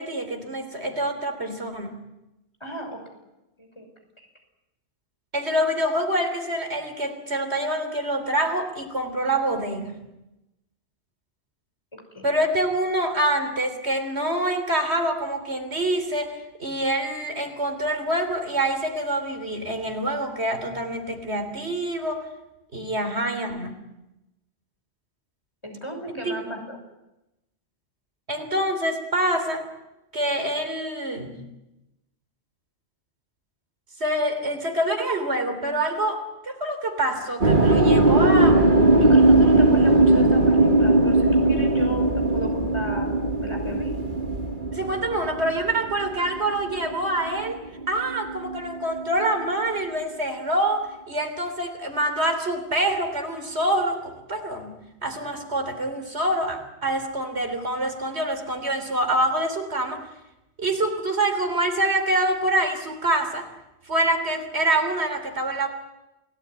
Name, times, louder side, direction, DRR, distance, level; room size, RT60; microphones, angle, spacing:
voice 1, 0.0-1.9 5.3-9.9 12.2-22.3 22.7-23.8 26.2-26.6 28.3-29.6 30.1-31.4 34.0-38.6 44.7-47.6 47.9-60.1 60.6-63.5 63.9-65.7, right 1 dB, 80° right, 6 dB, 3.7 m, -26 dB
voice 2, 2.6-3.0 3.6-3.9 4.2-4.3 11.9-12.3 25.6-26.8 39.0-43.1 43.4-44.0, equal, 25° left, 3 dB, 5.9 m, -33 dB
sound 1, 37.4-47.5 47.8-49.4, right 2 dB, 50° right, 1.9 m, -19 dB
28.5 x 18.0 x 9.7 m, 0.94 s
omnidirectional pair, 1.1 m